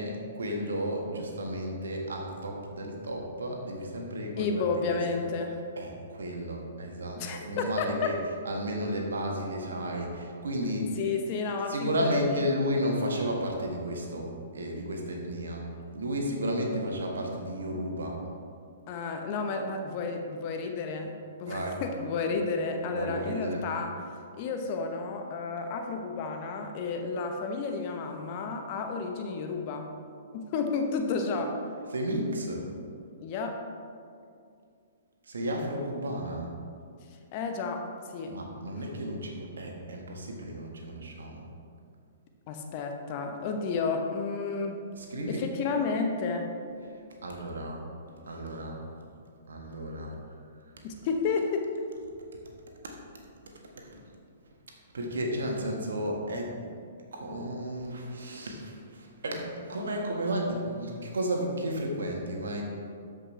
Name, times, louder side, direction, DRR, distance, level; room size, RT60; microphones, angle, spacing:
voice 1, 0.0-4.5 4.9-5.0 5.8-8.1 8.4-10.9 11.7-15.7 15.9-18.2 21.5-21.8 22.9-23.6 31.9-32.6 35.3-36.5 38.3-41.5 45.0-45.4 47.2-47.8 48.3-48.8 49.5-50.1 54.9-56.5 57.1-62.6, equal, 70° right, 0 dB, 1.5 m, -33 dB
voice 2, 4.4-5.6 7.2-8.1 11.0-12.4 18.9-21.1 21.4-24.0 24.4-29.9 30.3-31.6 33.2-33.6 37.3-38.3 38.7-38.8 42.5-44.8 45.3-46.5 50.8-51.7, left 4 dB, 40° left, 4 dB, 0.9 m, -31 dB
13.0 x 5.3 x 3.3 m, 2.3 s
figure-of-eight pair, 115°, 0 cm